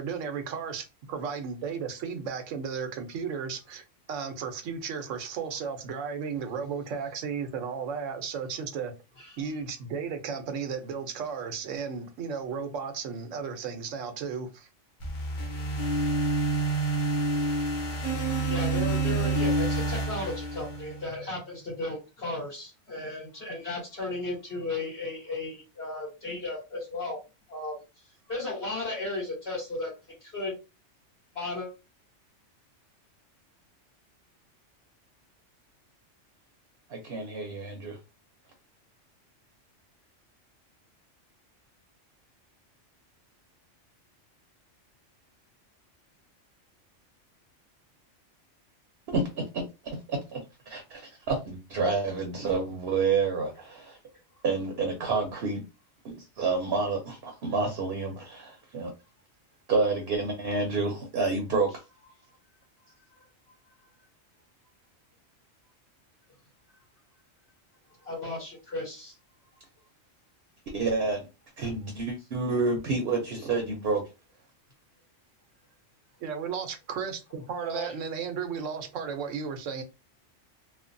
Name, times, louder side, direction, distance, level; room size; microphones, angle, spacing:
voice 1, 0.0-8.9 9.4-14.7 76.2-79.8, right 6 dB, 90° right, 1.0 m, -34 dB
sound 1, 15.0-21.2, right 2 dB, 80° left, 1.3 m, -28 dB
voice 2, 18.5-27.2 27.5-27.8 28.3-29.9 30.2-30.5 31.3-31.7 68.0-69.1 77.6-77.9, left 2 dB, 55° left, 1.5 m, -35 dB
voice 3, 36.9-38.0 49.1-54.0 54.4-55.6 56.0-58.9 59.7-61.7 70.7-71.3 71.6-74.0, right 4 dB, 60° right, 0.8 m, -29 dB
3.1 x 2.1 x 2.5 m
omnidirectional pair, 1.3 m